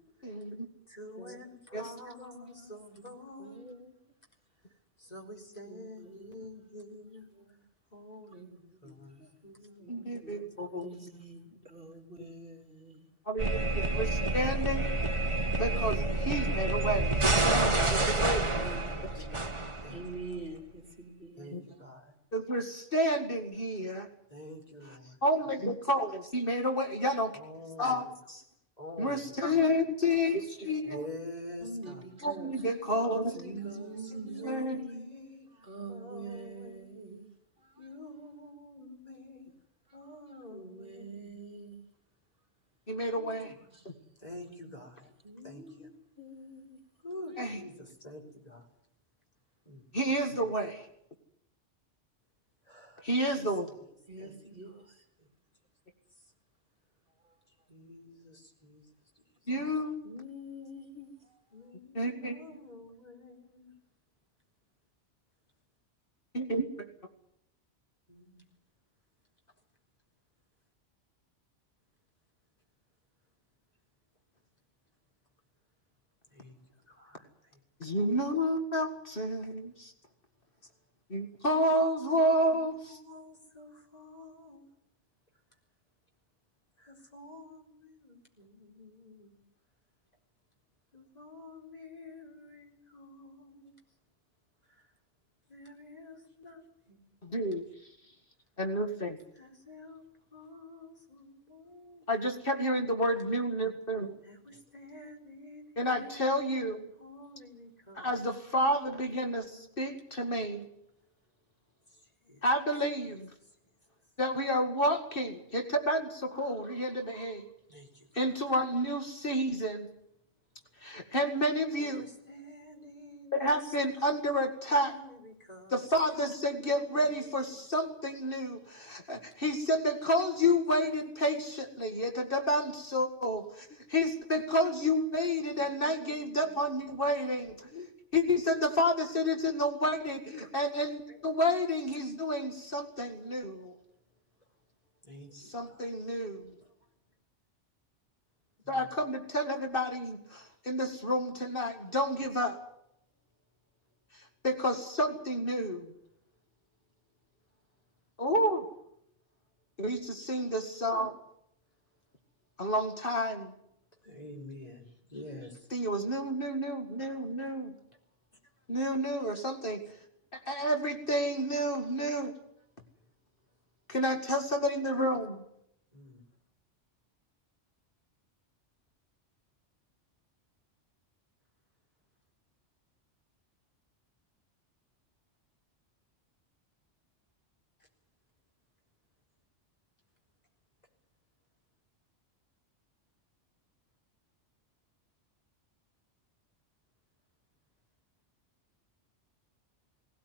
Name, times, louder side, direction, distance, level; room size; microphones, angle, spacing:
voice 1, 0.2-0.7 1.7-1.8 9.9-10.9 13.3-14.9 15.6-18.4 21.5-21.6 22.3-24.1 25.2-27.4 27.8-28.4 29.0-31.0 32.2-33.3 34.4-34.8 42.9-43.5 47.4-47.6 49.9-50.9 53.0-53.7 59.5-60.0 61.9-62.4 66.3-66.7 77.8-79.9 81.1-83.0 97.2-97.6 98.6-99.2 102.1-104.2 105.8-106.9 108.0-110.7 112.4-113.3 114.2-117.4 118.1-119.9 120.8-122.0 123.3-124.9 125.7-137.9 138.1-143.7 145.3-146.5 148.7-152.6 154.1-155.9 158.2-158.6 159.8-161.1 162.6-163.5 165.7-167.8 168.7-169.8 170.5-172.3 173.9-175.4, equal, 50° left, 2.2 m, -30 dB
voice 2, 0.9-3.6 4.7-7.3 7.9-10.4 11.1-11.6 18.9-20.0 21.4-22.2 24.3-25.2 27.3-28.0 28.8-29.6 30.8-32.0 32.6-36.9 37.8-39.5 39.9-41.2 43.1-43.5 44.2-45.1 45.4-45.9 47.0-48.7 49.6-50.4 52.6-54.4 55.2-55.3 56.2-56.3 57.7-58.9 59.4-59.5 61.5-63.7 68.1-68.5 76.3-76.6 76.9-77.6 82.4-84.7 86.8-89.3 90.9-93.7 94.6-94.9 95.5-97.0 99.3-102.1 104.2-106.4 107.0-108.2 108.5-109.7 111.9-112.4 113.4-113.5 116.4-117.3 117.7-118.5 120.8-121.0 121.8-124.1 124.7-127.6 135.5-137.0 141.1-141.2 145.0-145.9 146.6-146.7 148.6-148.9 164.0-165.7 175.9-176.2, left 1 dB, 35° left, 4.5 m, -49 dB
voice 3, 2.2-4.0 5.7-6.4 6.9-7.0 7.3-7.6 8.3-9.5 9.8-13.1 15.8-15.9 18.5-18.9 19.2-19.3 19.9-21.9 31.6-32.8 33.3-35.1 35.5-37.3 37.6-37.9 40.0-41.8 42.4-42.5 43.7-43.9 44.4-44.7 45.2-46.8 54.1-55.1 57.2-57.4 59.5-61.5, right 2 dB, 50° right, 3.4 m, -46 dB
sound 1, 13.4-20.2, right 2 dB, 25° right, 1.4 m, -29 dB
19.0 x 18.0 x 9.6 m
omnidirectional pair, 1.2 m